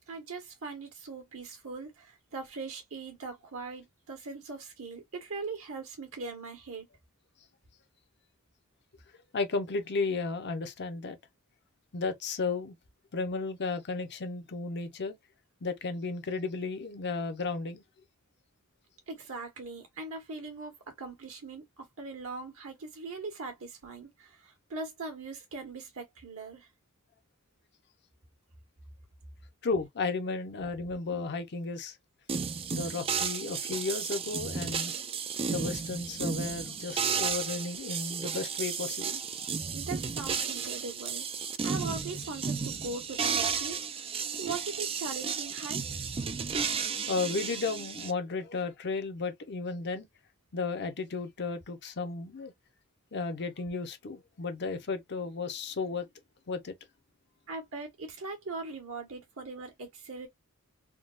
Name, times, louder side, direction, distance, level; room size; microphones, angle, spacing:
voice 1, 0.1-6.9 19.1-26.7 39.7-41.3 41.6-44.0 44.4-46.0 57.5-60.3, right 3 dB, 70° right, 1.4 m, -40 dB
voice 2, 9.3-11.2 11.9-12.8 13.1-15.1 15.6-17.8 29.6-32.0 32.7-34.9 35.5-39.2 47.1-50.0 50.5-52.5 53.1-56.1 56.5-56.7, left 4 dB, 50° left, 0.7 m, -34 dB
sound 1, 32.3-48.1, right 6 dB, 25° right, 0.4 m, -33 dB
3.6 x 2.3 x 2.4 m
head